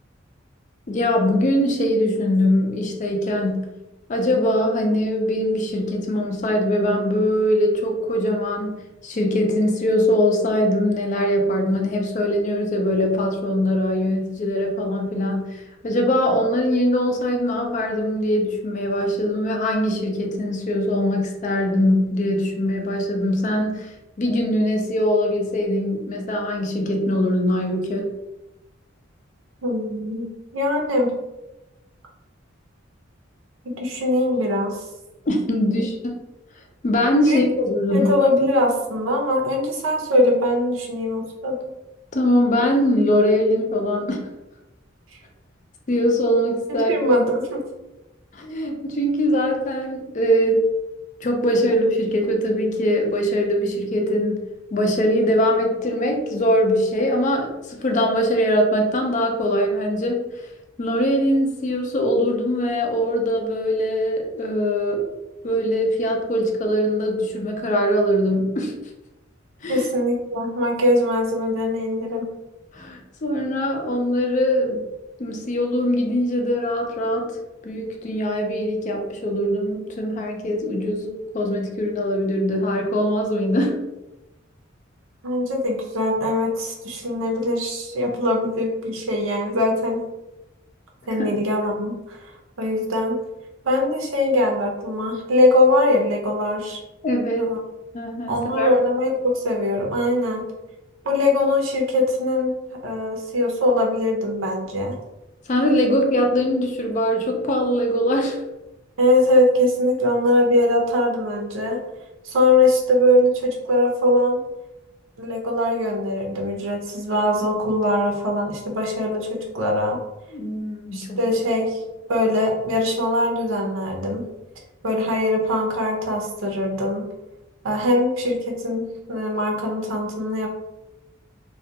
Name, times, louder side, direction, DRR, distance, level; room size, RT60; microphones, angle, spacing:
voice 1, 0.9-3.7 4.1-8.8 9.0-28.1 35.3-36.0 36.8-38.1 42.1-44.3 45.9-47.1 48.3-50.6 51.2-54.4 54.7-60.2 60.8-65.1 65.4-68.7 69.6-69.9 72.7-74.8 75.2-77.3 77.6-83.8 91.2-91.3 97.0-97.5 97.9-98.7 105.5-108.4 120.3-121.2, equal, 40° left, 2 dB, 0.4 m, -22 dB
voice 2, 29.6-30.3 30.5-31.1 33.8-34.8 35.7-35.8 37.2-37.4 37.9-41.6 46.7-47.6 69.7-72.3 85.2-90.0 91.1-92.3 92.6-93.2 93.6-96.8 97.4-97.6 98.3-100.4 101.0-102.5 102.8-104.9 109.0-111.8 112.2-114.4 115.2-120.0 120.9-121.8 122.1-124.2 124.8-127.0 127.6-130.5, left 1 dB, 85° right, 1 dB, 0.6 m, -21 dB
2.3 x 2.2 x 2.7 m, 0.97 s
head